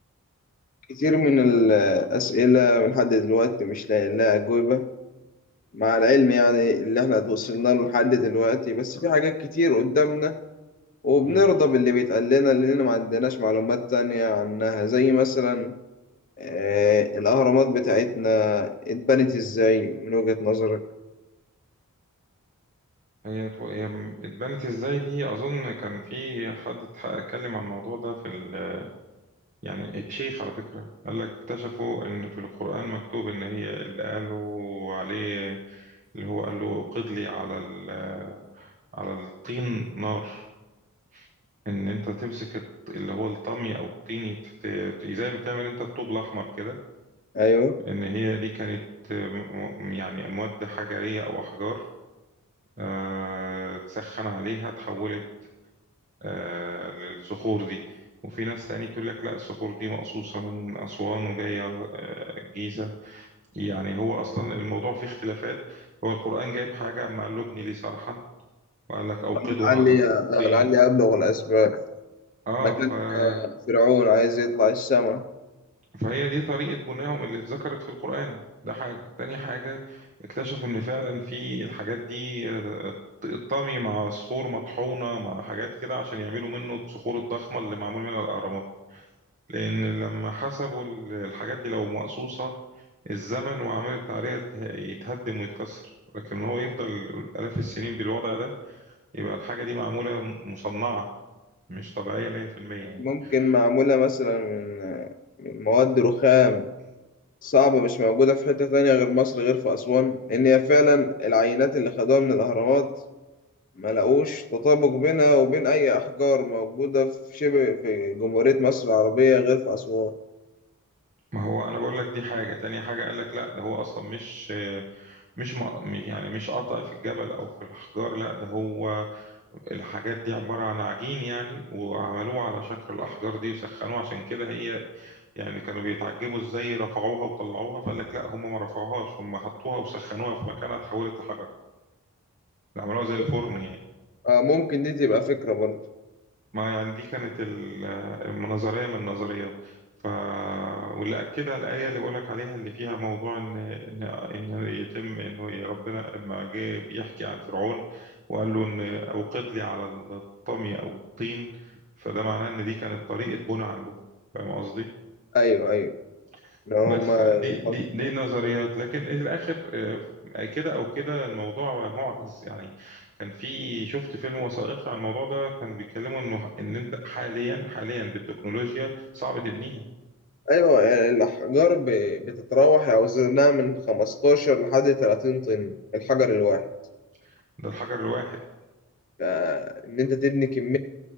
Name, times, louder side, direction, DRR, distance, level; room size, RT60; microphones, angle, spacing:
voice 1, 0.9-4.9 5.7-10.4 11.0-15.7 16.4-20.8 47.3-47.8 69.6-71.8 72.6-75.3 103.0-105.1 105.4-106.7 107.4-112.9 113.8-120.1 144.2-145.8 165.3-165.9 166.7-167.7 168.4-168.5 180.5-186.6 189.2-190.8, left 4 dB, 40° left, 6 dB, 0.5 m, -21 dB
voice 2, 23.2-28.9 29.6-40.5 41.1-41.3 41.6-46.8 47.9-48.8 49.0-51.8 52.8-55.2 56.2-68.2 68.9-70.0 70.4-70.6 72.5-73.4 75.9-78.4 78.6-80.1 80.3-82.9 83.2-88.6 88.9-89.0 89.5-101.1 101.7-103.5 121.3-129.4 129.6-141.5 142.7-143.8 146.5-149.8 150.0-164.0 164.3-164.9 166.4-166.6 166.8-170.0 170.3-179.8 187.2-188.4, right 1 dB, 35° right, 2 dB, 1.0 m, -31 dB
16.0 x 7.1 x 4.9 m, 1.1 s
head